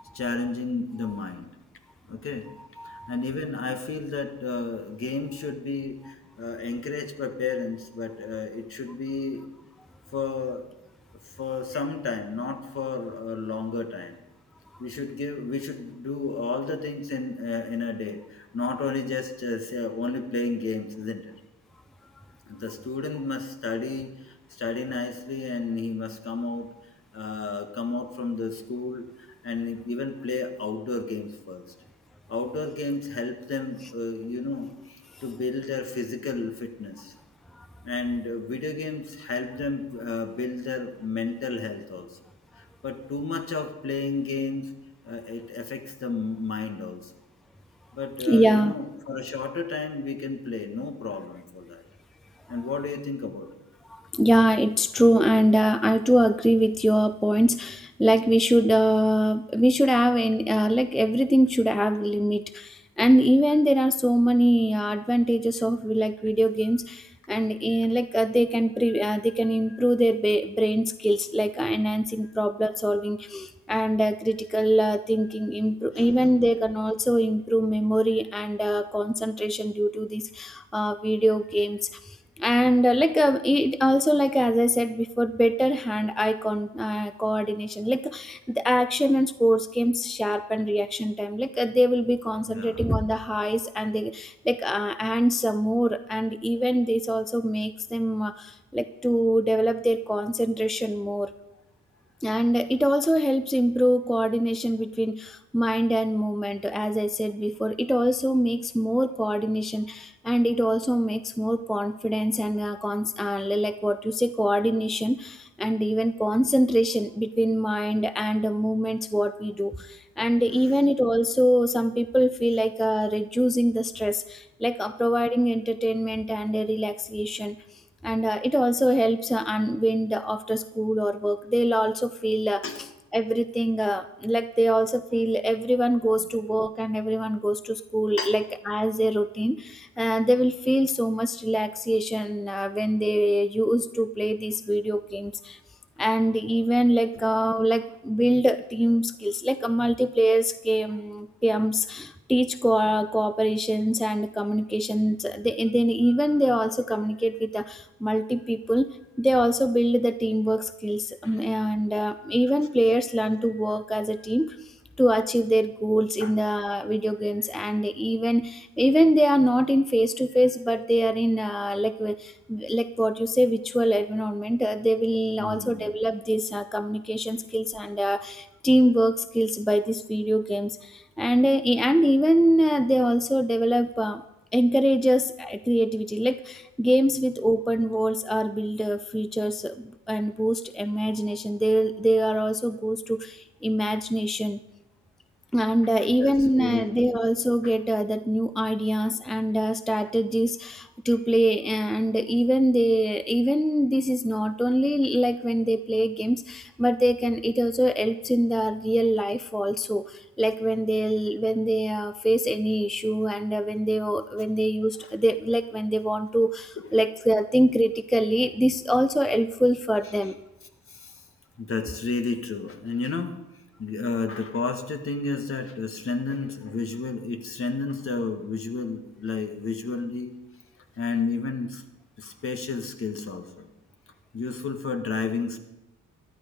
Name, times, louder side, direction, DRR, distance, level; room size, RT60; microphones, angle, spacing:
voice 1, 0.1-1.5 2.1-2.5 2.8-9.4 10.1-10.6 11.4-14.2 14.8-21.3 22.5-26.7 27.1-29.1 29.4-31.6 32.3-37.1 37.8-42.2 42.6-44.7 45.0-47.1 47.9-51.8 52.5-53.5 75.9-76.5 92.5-92.8 132.6-132.8 138.2-138.3 161.2-161.4 166.2-166.3 175.4-175.9 177.3-177.4 195.8-195.9 196.2-197.1 220.9-221.2 221.6-223.4 223.8-230.3 231.0-231.8 232.2-233.7 234.3-235.6, left 4 dB, 45° left, 7 dB, 1.7 m, -32 dB
voice 2, 2.6-3.1 35.1-35.2 37.5-37.7 48.2-48.7 53.9-101.3 102.2-132.6 133.1-145.6 146.0-158.9 159.2-184.2 184.5-194.6 195.5-220.4, equal, ahead, 13 dB, 0.4 m, -24 dB
13.5 x 12.0 x 5.3 m, 0.94 s
cardioid pair, 90°, 30 cm